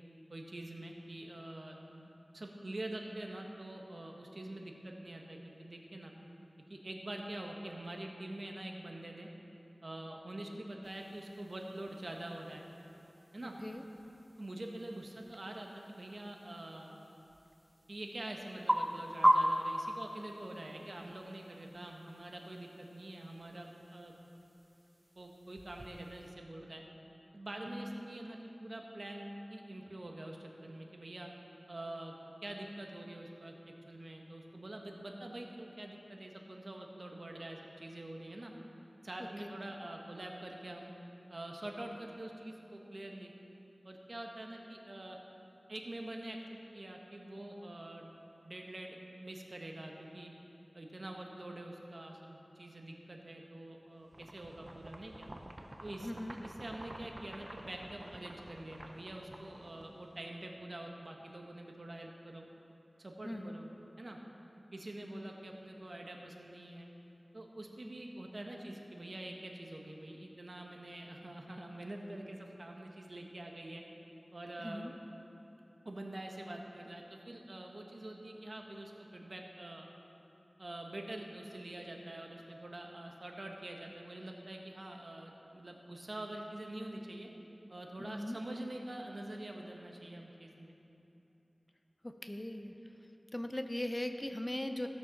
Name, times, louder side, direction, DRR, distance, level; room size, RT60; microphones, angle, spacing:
voice 1, 0.3-2.1 2.3-6.1 6.7-9.3 9.8-12.6 13.3-13.6 14.4-17.0 17.9-24.1 25.2-26.8 27.3-31.3 31.7-32.1 32.4-38.5 39.0-40.9 41.3-43.3 43.8-45.2 45.7-50.3 50.7-55.3 55.8-56.1 56.4-62.4 63.0-63.7 64.0-64.2 64.7-66.9 67.3-73.8 74.3-74.9 75.8-79.9 80.6-87.3 87.7-90.8, right 1 dB, 60° right, 1 dB, 1.3 m, -45 dB
sound 1, 10.8-26.3, right 1 dB, 20° right, 0.7 m, -38 dB
voice 2, 13.4-13.8 27.7-28.1 39.4-39.5 56.0-56.4 63.2-63.5 74.6-74.9 88.0-88.4 92.0-92.7 93.3-94.9, left 1 dB, 25° left, 7 dB, 0.7 m, -39 dB
sound 2, 54.1-60.2, right 1 dB, 40° right, 0.9 m, -50 dB
16.0 x 7.0 x 5.8 m, 3.0 s
wide cardioid pair, 50°, 0 cm